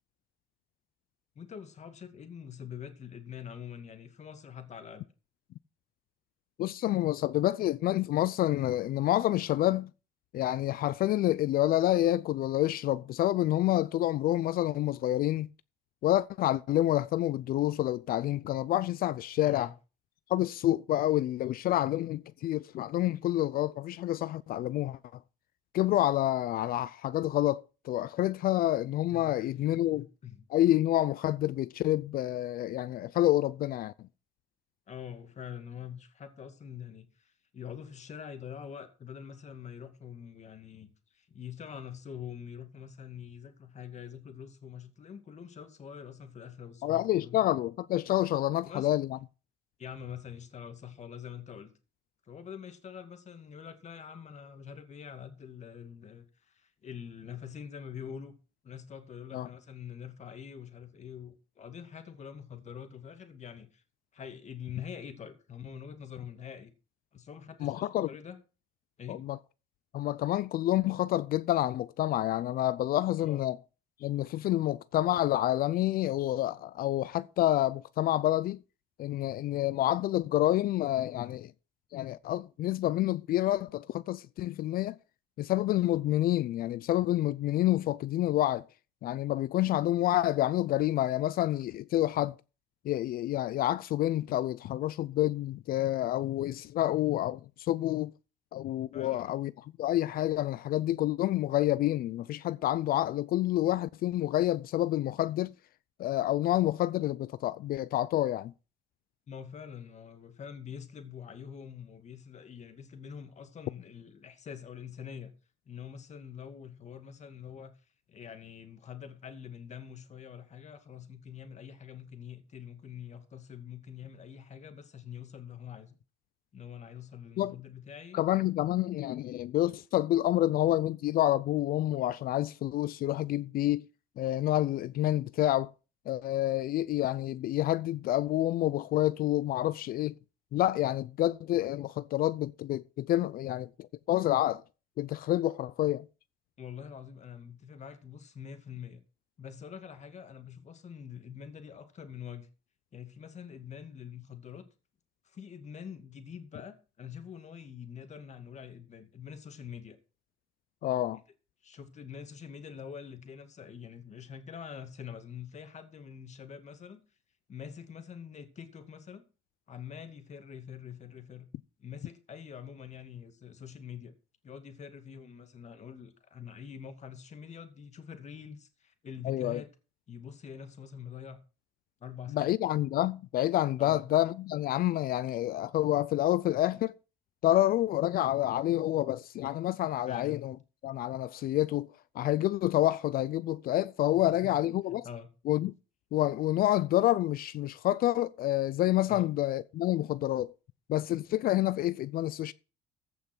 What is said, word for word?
وانت ابو الصحاب شايف ايه المسببات للادمان عموما يعني في مصر حتى على الاقل؟ بص، من مسببات الإدمان في مصر إن إن معظم الشباب يعني حرفيا اللي, اللي ولا لا ياكل ولا يشرب بسبب إن هما طول عمرهم مثلا وهم صغيرين ولا اتعلموا ولا اهتموا بالدروس ولا بالتعليم. كانوا أربعة وعشرين ساعة في الشارع. أصحاب السوق بقى وال- والشارع علمهم كتير، علمهم كل الغلط، مفيش حاجة صح اتعلموها. كبروا على على حاجات غلط وآخرتها إن هما يدمنوا أي نوع مخدر بيتشرب، آه، يعني خلقوا ربنا يعني. اه فعلا، هو بتشوف حتى اصلا يعني يقعدوا في الشارع يضيعوا وقت بدل مثلا ما يروحوا يعني يشتغلوا على نفسهم، يروحوا مثلا يذاكروا حاجة، يذاكروا دروسهم، عشان تلاقيهم كلهم شباب صغير اصلا في الاخر ابو على الصحاب الأقل كلهم. يشتغلوا، حتى يشتغلوا شغلانات مثلا حلال يعني. يا عم مثلا يشتغل صح والله زي ما انت قلت. فهو بدل ما يشتغل مثلا يقول لك لا يا عم انا مش عارف ايه على قد ال ال النفسين زي ما بيقولوا. الناس تقعد تقول لك انا اه. مثلا نرفع ايه ومش عارف ايه، وقاضيين حياتهم كلها مخدرات، وفي الاخر يعني حي... النهايه ايه؟ طيب هم من وجهة نظرهم النهايه ايه؟ بس هو محدش هم ماشي في خطر. الطريق ده. ايه. هم هم كمان كلهم خطر جدا على المجتمع. يعني أنا بلاحظ إن اه. إن في في المجتمع العالمي أو أو حتى مجتمع بلدي إن إن معدل الجرائم، آه، يعني يعني أ- نسبة منه كبيرة تتخطى ستين في المية بسبب المدمنين. يعني بسبب المدمنين وفاقدين الوعي. يعني ما بيكونش عندهم وعي بيعملوا جريمة، يعني مثلا يقتلوا حد، ي- ي- يعاكسوا بنت أو يتحرشوا ببنت، آه، أو يسرقوا أو يسوبوا او فعلا. او يعملوا اي حاجه من الحاجات دي. كلهم مغيبين، مفيش حد عنده عقل، كل واحد فيهم مغيب بسبب المخدر، آه، او نوع المخدر اللي بتتع- بيتعاطاه يعني. ما هو فعلا، هو فعلا بيسلب وعيهم وبيسلب يعني بيسلب منهم اصلا الاحساس او الانسانيه. ان هو مثلا لو الحوار مثلا اللي هو يعني مخدر قل من دمه شويه ولا حاجه، خلاص ممكن يعمل اي حاجه، ممكن يقتل، ممكن يغتصب، ممكن يعمل اي حاجه بس عشان يوصل اللي هو عايزه. ان هو انا عايز اوصل للمخدر بتاعي. كمان كمان يعني بيوصل بيه الامر ان هو يمد ايده على ابوه وامه عشان عايز فلوس يروح يجيب بيه، آه، نوع الادمان بتاعه. آه، ي- يعني يهدد ابوه وامه باخواته ما اعرفش ايه. لا يعني بجد المخدرات بت بت بتم يعني بتبوظ العقل، بتخربه حرفيا. والله العظيم انا متفق معاك بص مية في المية. بس اقول لك على حاجه، انا بشوف اصلا إن الادمان ده ليه اكتر من وجه. يعني في مثلا ادمان للمخدرات، في ادمان جديد بقى انا شايفه ان هو ي- نقدر نع- نقول عليه ادمان ادمان السوشيال ميديا. اه. انت شفت ادمان السوشيال ميديا اللي هو اللي تلاقي نفسك، يعني مش هنتكلم على نفسنا، مثلا تلاقي حد من الشباب مثلا ماسك مثلا التيك توك مثلا، عمال يفر يفر يفر يفر، ماسك اي عموما يعني س- سوشيال ميديا، يقعد يفر فيهم. مثلا هنقول عن اي موقع على السوشيال ميديا، يقعد يشوف الريلز، ايوه ايوه. الفيديوهات، يبص يلاقي نفسه مثلا مضيع اربع ساعات. بعيد عن ده، بعيد عن ده اه. ده مثلا يا عم، يعني هو في الاول في الاخر ضرره راجع على- عليه هو بس. يعني مثلا على فعلا. عينه، مثلا على نفسيته، هيجيب له توحد، هيجيب له اكتئاب، فهو راجع عليه هو بس. اه. و- و- ونوع الضرر مش مش خطر، آه، زي اه. مثلا ده ادمان المخدرات. بس الفكره هنا في ايه؟ في ادمان السوشيال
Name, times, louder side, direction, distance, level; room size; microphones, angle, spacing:
voice 1, 1.4-5.0 19.4-19.7 29.0-30.5 34.9-47.5 48.6-48.9 49.8-51.7 52.3-58.3 58.6-63.8 64.1-66.7 67.1-68.4 69.0-69.2 73.2-73.4 98.9-99.4 109.3-115.3 115.7-117.7 118.1-126.0 126.5-128.2 146.6-149.0 149.4-152.5 152.9-154.6 155.2-160.0 161.6-167.0 167.5-169.2 169.7-171.5 171.8-174.1 174.4-179.7 180.1-181.4 182.0-182.5 183.8-184.1 190.0-190.4 194.1-195.3 199.1-199.3, left 8 dB, 45° left, 2.2 m, -45 dB
voice 2, 6.6-9.9 10.3-15.5 16.0-19.7 20.3-25.0 25.7-30.1 30.5-33.9 46.8-49.2 59.3-59.5 67.6-68.1 69.1-69.4 69.9-73.6 74.0-78.6 79.0-81.5 81.9-85.0 85.4-88.6 89.0-92.4 92.8-98.1 98.5-99.5 99.8-105.5 106.0-108.5 127.4-127.5 128.1-133.8 134.2-135.7 136.1-140.1 140.5-143.7 144.1-144.6 145.0-146.1 160.8-161.2 179.2-179.6 182.3-186.9 187.4-190.5 190.8-191.9 192.2-195.1 195.5-195.7 196.1-200.5 200.9-202.5, left 14 dB, 60° left, 0.4 m, -28 dB
15.0 x 5.6 x 6.1 m
cardioid pair, 110°, 17 cm